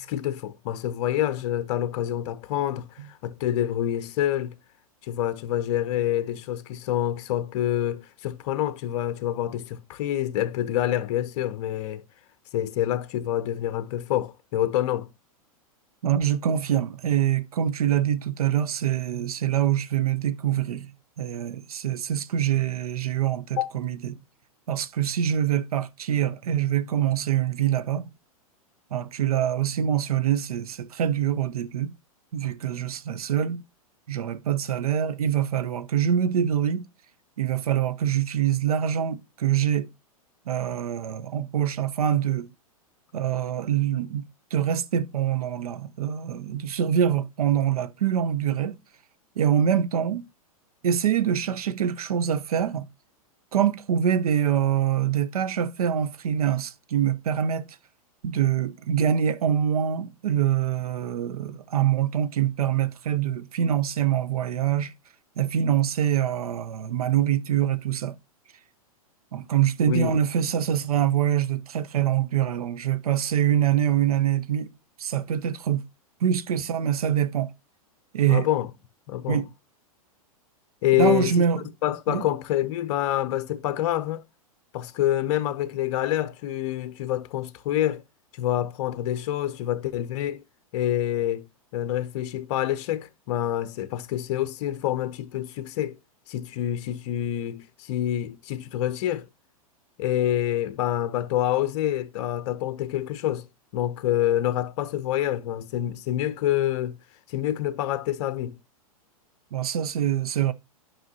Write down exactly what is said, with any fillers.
ce qu'il te faut. Dans ce voyage, tu as l'occasion d'apprendre à te débrouiller seul. Tu vas, tu vas gérer des choses qui sont, qui sont un peu surprenantes. Tu vas, tu vas avoir des surprises, un peu de galère, bien sûr, mais c'est, c'est là que tu vas devenir un peu fort et autonome. Non, je confirme. Et comme tu l'as dit tout à l'heure, c'est, c'est là où je vais me découvrir. Et c'est, c'est ce que j'ai, j'ai eu en tête comme idée. Parce que si je vais partir et je vais commencer une vie là-bas, alors, tu l'as aussi mentionné, c'est, c'est très dur au début, vu que je serai seul, j'aurai pas de salaire, il va falloir que je me débrouille, il va falloir que j'utilise l'argent que j'ai euh, en poche afin de, euh, l- de rester pendant la, euh, de survivre pendant la plus longue durée, et en même temps, essayer de chercher quelque chose à faire comme trouver des, euh, des tâches à faire en freelance qui me permettent de gagner au moins le, un montant qui me permettrait de financer mon voyage, et financer euh, ma nourriture et tout ça. Donc, comme je t'ai dit, en Oui, effet, ça, ça serait un voyage de très très longue durée. Donc, je vais passer une année ou une année et demie. Ça peut être plus que ça, mais ça dépend. ah Et bon, ah bon. oui, là où Et je si me... ça ne se passe pas Oui, comme prévu, ben, ben c'est pas grave, hein. Parce que même avec les galères, tu, tu vas te construire, tu vas apprendre des choses, tu vas t'élever et euh, ne réfléchis pas à l'échec. Ben, c'est parce que c'est aussi une forme un petit peu de succès. Si tu, si tu, si, si tu te retires, et ben, ben, tu as osé, tu as, tenté quelque chose. Donc, euh, ne rate pas ce voyage. Ben, c'est, c'est mieux que, c'est mieux que ne pas rater sa vie. bon, ça, c'est c'est vrai.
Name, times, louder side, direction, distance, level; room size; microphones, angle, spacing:
voice 1, 0.0-4.5 5.0-12.0 12.5-15.1 23.6-23.7 69.9-70.2 78.3-78.7 79.1-79.4 80.8-81.3 81.8-84.2 84.7-88.0 88.3-90.4 90.7-91.4 91.7-96.0 96.3-99.3 100.0-103.4 103.7-107.0 107.3-108.6, left 12 dB, 50° left, 0.6 m, -27 dB
voice 2, 16.0-20.9 21.2-24.2 24.7-28.1 28.9-31.9 32.3-33.6 34.1-36.8 37.4-39.9 40.5-42.5 43.1-48.8 49.4-50.3 50.8-52.9 53.5-57.8 58.2-64.9 65.4-68.2 69.3-74.7 75.0-75.8 76.2-77.5 78.1-78.5 79.3-79.5 81.0-81.6 82.1-82.2 109.5-110.5, right 9 dB, 75° right, 0.7 m, -25 dB
9.5 x 5.6 x 2.7 m
hypercardioid pair, 110°, 19 cm